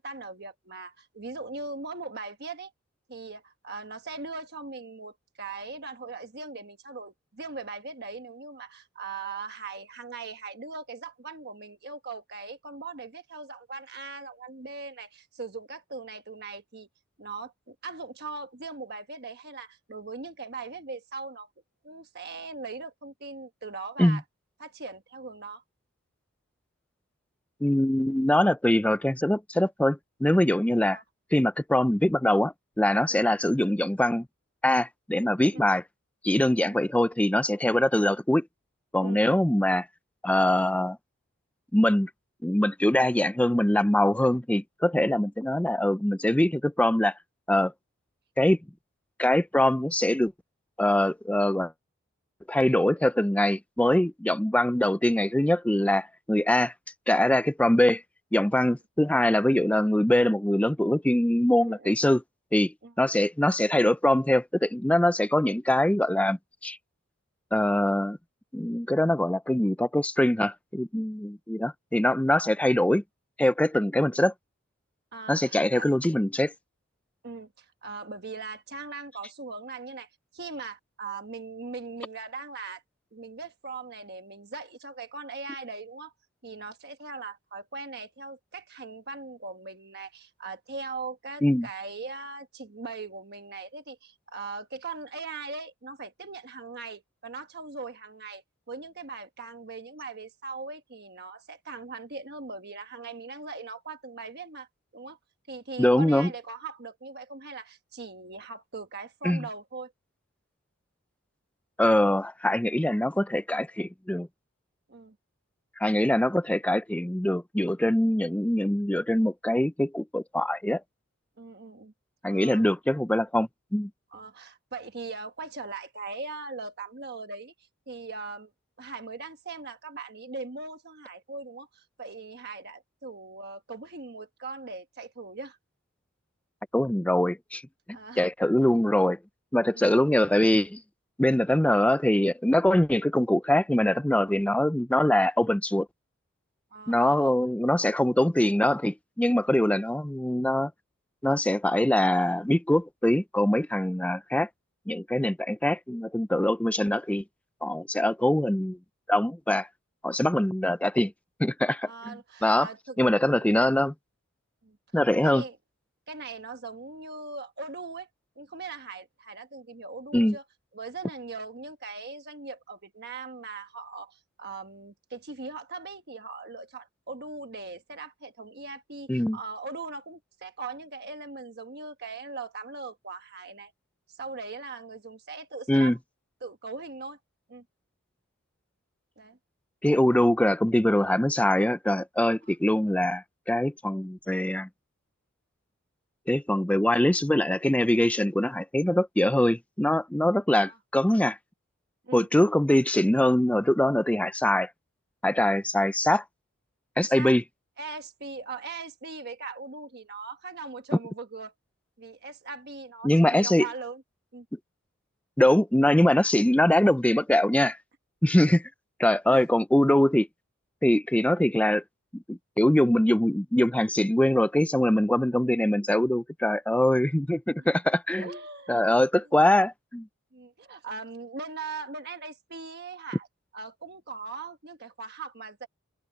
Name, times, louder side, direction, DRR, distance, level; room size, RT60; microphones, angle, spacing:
voice 1, 0.0-2.7 3.1-16.9 17.2-21.5 21.8-24.2 24.6-25.6 30.9-31.0 33.1-33.2 35.5-35.6 36.6-36.8 39.0-39.5 44.9-45.1 61.6-61.9 62.8-62.9 75.1-75.9 77.2-82.8 83.1-86.1 86.4-104.7 104.9-105.2 105.5-109.9 114.9-115.1 121.4-121.9 122.3-122.6 124.1-127.5 127.9-128.5 128.8-135.6 137.9-138.3 139.7-139.9 146.7-147.3 161.8-163.0 163.4-163.5 164.6-164.8 165.2-165.6 166.1-168.1 168.4-170.4 170.7-183.7 184.1-185.9 186.4-187.2 187.5-187.6 189.2-189.4 192.4-192.5 200.6-200.8 202.1-202.3 207.0-207.3 207.8-211.5 212.0-214.0 214.3-214.4 218.4-218.6 219.3-219.4 227.6-227.7 228.2-228.8 230.3-233.3 233.5-235.7, right 4 dB, 50° right, 1.3 m, -40 dB
voice 2, 27.6-31.0 31.3-34.3 34.6-35.8 36.2-38.5 38.9-39.9 40.2-41.0 41.7-42.1 42.4-47.1 47.5-47.7 48.4-48.6 49.2-50.3 50.8-51.7 52.5-56.7 57.1-58.0 58.3-62.2 62.5-66.8 67.5-68.2 68.5-73.0 73.4-74.3 75.3-76.5 91.4-91.7 105.8-106.3 109.2-109.4 111.8-114.3 115.8-120.8 122.2-123.9 136.7-137.6 137.9-139.2 139.5-140.8 141.2-145.9 146.9-150.7 151.2-154.5 154.9-157.2 157.6-158.8 159.1-159.7 160.0-161.1 161.4-162.1 162.4-162.7 163.0-163.9 164.9-165.4 170.1-170.4 179.1-179.4 185.7-186.0 189.8-194.7 196.3-201.4 202.1-204.7 205.2-206.2 207.0-207.4 213.0-213.6 215.4-217.8 218.2-218.6 219.0-220.3 220.8-221.8 222.1-228.3 228.7-230.1, left 1 dB, 5° left, 0.5 m, -23 dB
open air
head